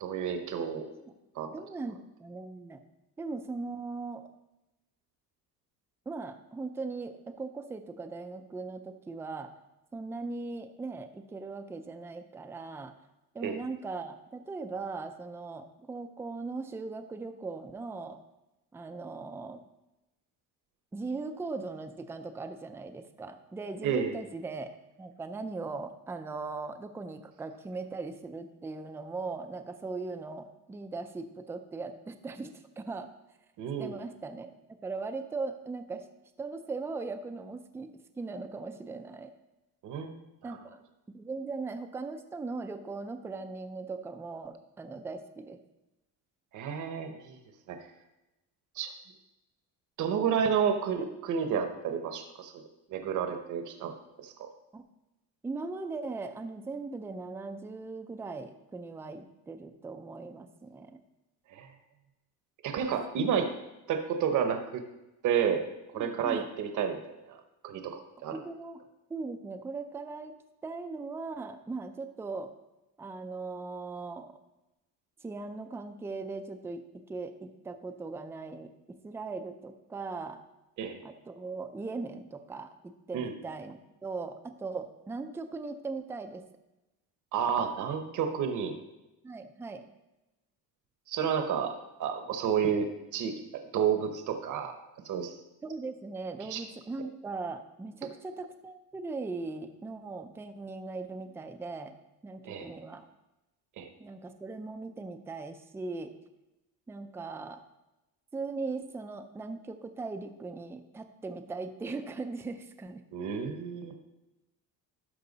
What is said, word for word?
どういう影響があったどうとか。なんですかね。でもその、まあ本当に高校生とか大学の時はそんなにね、行けるわけじゃないから、でもなんええ、か、例えばその高校の修学旅行の、あの、自由行動の時間とかあるじゃないですか。で、自分たちええ、でなんか何を、あの、どこに行くか決めたりするっていうのも、なんかそういうのをリーダーシップ取ってやってたりとかうしてまん。したね。だから割となんか人の世話を焼くのも好き、好きなのかもしれない。うん。なんかあ自分じゃない、他の人の旅行のプランニングとかもあの大好きです。ー、ええ、いいですね。ちどのぐらいの国、国であったり場所とかそういうの巡られてきたんですか？今まであの全部でななじゅうぐらい国は行ってると思いますね。逆になんか今行ったことがなくって、これから行ってみたいみたいな国とかってあるんですか？本当はそうですね、これから行きたいのは、まあちょっと、あのー治安の関係でちょっと行け、行ったことがないイスラエルとか、あええ。とイエメンとか行ってうん。みたいのと、あと南極に行ってみたいです。ああ、南極に。はいはい。それはなんか、あ、そういう地域、動物とか、そういうそうですね、動物、景色とか。なんかめちゃくちゃたくさん種類のペンギンがいるみたいで、南極にええ、は。ええ、なんかそれも見てみたいし、なんか普通にその南極大陸に立ってみたいっていう感じですかね。うーん。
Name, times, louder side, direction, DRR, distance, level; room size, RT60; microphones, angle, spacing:
voice 1, 0.0-0.9 1.4-1.5 13.4-13.6 23.8-24.2 33.6-33.9 39.8-40.6 46.5-47.4 47.7-47.9 48.8-48.9 50.0-52.5 52.9-53.9 54.2-54.5 61.5-61.7 62.6-63.5 63.9-64.8 65.2-65.6 65.9-68.4 80.8-81.0 83.1-83.3 87.3-88.7 91.1-94.8 95.0-95.4 96.4-96.6 102.5-102.7 103.8-103.9 113.1-114.0, right 7 dB, 50° right, 6 dB, 0.9 m, -31 dB
voice 2, 1.5-2.8 3.2-4.2 6.1-9.5 9.9-12.9 13.3-18.2 18.7-19.6 20.9-24.7 25.0-33.1 33.8-34.5 34.8-36.1 36.4-37.9 38.2-39.3 40.4-40.8 41.1-45.6 54.7-54.8 55.4-61.0 62.9-63.0 65.9-66.5 68.3-68.8 69.1-70.3 70.6-72.5 73.0-74.4 75.2-80.4 81.0-86.4 89.2-89.8 95.6-102.0 102.2-103.1 104.0-106.2 106.9-107.6 108.3-113.0, right 3 dB, 5° right, 7 dB, 0.4 m, -39 dB
12.0 x 5.7 x 4.0 m, 0.97 s
cardioid pair, 150°, 38 cm